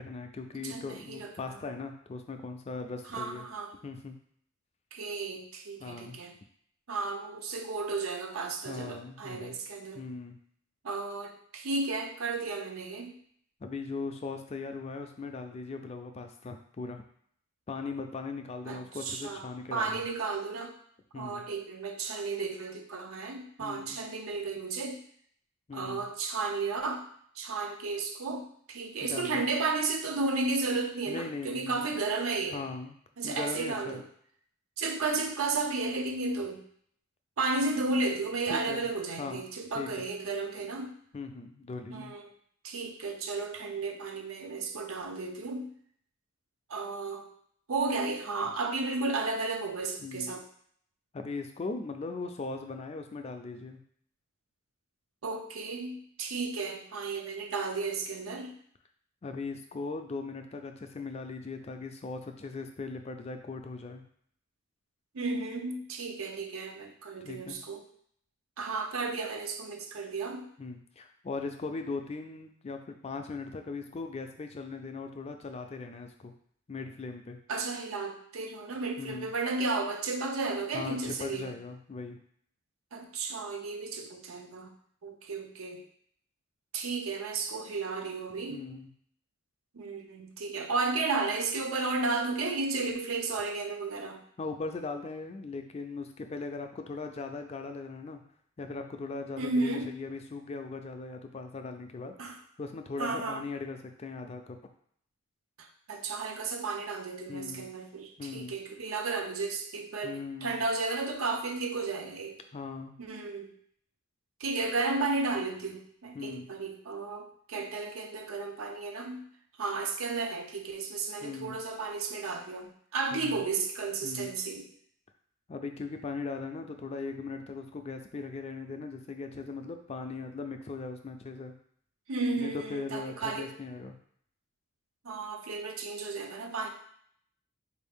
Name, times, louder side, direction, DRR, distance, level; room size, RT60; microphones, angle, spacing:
voice 1, 0.0-3.4 3.8-4.2 5.8-6.2 8.7-9.6 9.9-10.4 13.6-17.0 17.7-20.0 21.1-21.5 23.6-24.0 25.7-26.1 29.0-29.4 31.1-31.9 32.5-33.0 33.2-34.0 38.5-38.8 39.2-39.5 39.7-40.1 41.1-42.1 50.0-50.3 51.1-53.8 59.2-64.0 67.2-67.6 70.6-76.3 76.7-77.4 79.0-79.3 80.7-82.2 88.5-88.9 94.4-98.2 98.6-104.6 107.3-107.7 108.2-108.5 110.0-110.6 112.5-112.9 116.1-116.5 121.2-121.6 123.1-123.4 124.0-124.3 125.5-131.6 132.4-134.0, left 4 dB, 30° left, 5 dB, 0.3 m, -39 dB
voice 2, 0.5-1.3 3.1-3.7 4.9-6.3 6.9-10.0 10.8-13.2 18.7-20.7 21.2-25.0 25.7-27.0 27.4-32.6 33.2-34.0 34.8-36.6 37.4-40.9 41.9-42.2 42.6-45.7 46.7-47.3 47.7-50.4 55.2-58.5 65.1-67.8 68.6-70.5 77.5-81.5 82.9-84.7 85.0-85.8 86.7-88.6 89.7-94.2 99.4-100.0 102.2-102.4 103.0-103.4 105.6-112.4 113.0-113.5 114.4-119.3 119.6-124.7 132.1-133.5 135.0-136.7, right 3 dB, 75° right, 5 dB, 0.5 m, -33 dB
4.0 x 2.6 x 3.5 m, 0.63 s
head